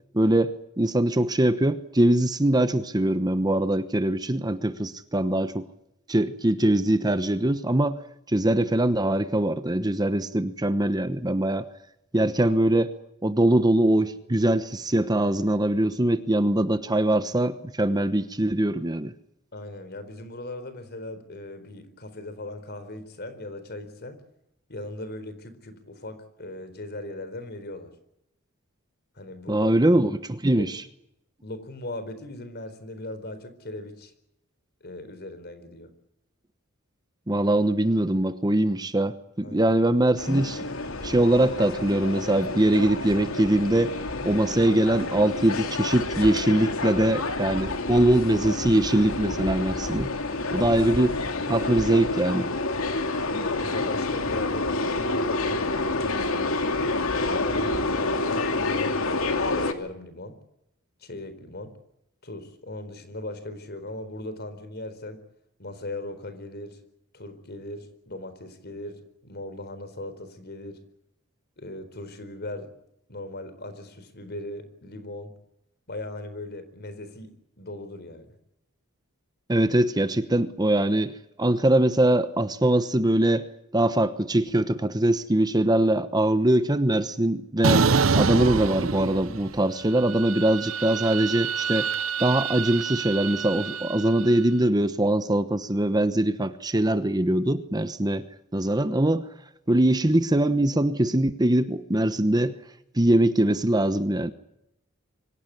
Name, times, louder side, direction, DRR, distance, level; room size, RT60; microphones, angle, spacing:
voice 1, 0.1-5.7 6.1-8.0 8.3-11.7 12.1-12.9 13.2-19.1 29.5-30.8 37.3-40.6 41.0-43.9 44.2-50.1 50.5-51.2 51.5-52.5 79.5-81.1 81.4-83.5 83.7-87.8 88.1-91.9 92.2-98.3 98.5-99.3 99.7-102.5 102.9-104.3, right 1 dB, 20° right, 11 dB, 1.0 m, -22 dB
voice 2, 19.5-24.2 24.7-27.9 29.1-29.7 30.6-30.7 31.4-34.1 34.8-35.9 39.4-39.8 50.6-50.8 53.3-56.6 57.1-60.4 61.0-61.7 62.2-65.2 65.6-66.8 67.1-70.8 71.6-72.7 73.1-75.3 75.9-78.3, left 2 dB, 50° left, 11 dB, 4.2 m, -38 dB
sound 1, 40.2-59.7, left 2 dB, 75° left, 2.6 m, -28 dB
sound 2, 87.6-89.6 89.9-94.2, right 5 dB, 70° right, 0.9 m, -26 dB
25.0 x 17.0 x 9.9 m, 0.81 s
head